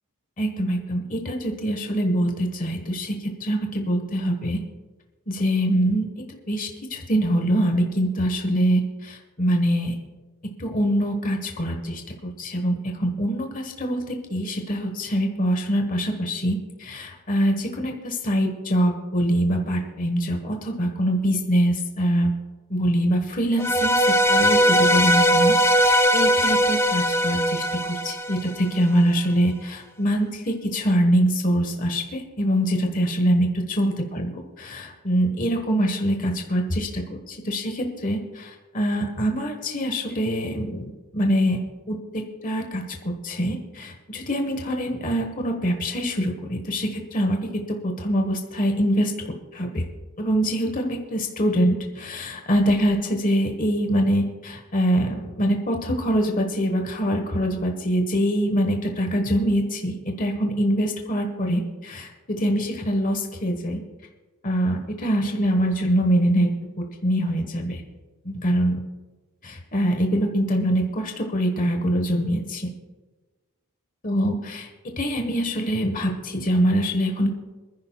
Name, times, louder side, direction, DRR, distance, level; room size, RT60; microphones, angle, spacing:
voice 1, 0.4-3.1 3.4-4.6 5.3-6.1 6.5-9.9 10.6-22.3 22.7-34.3 34.6-40.8 41.1-41.6 41.9-49.1 49.5-49.8 50.2-63.8 64.4-66.5 66.8-67.8 68.2-68.8 69.4-72.7 74.0-74.7 75.0-77.4, equal, 35° left, 4 dB, 1.3 m, -24 dB
sound 1, 23.6-28.8, equal, 10° left, 0.4 m, -20 dB
27.0 x 10.5 x 2.4 m, 1.3 s
head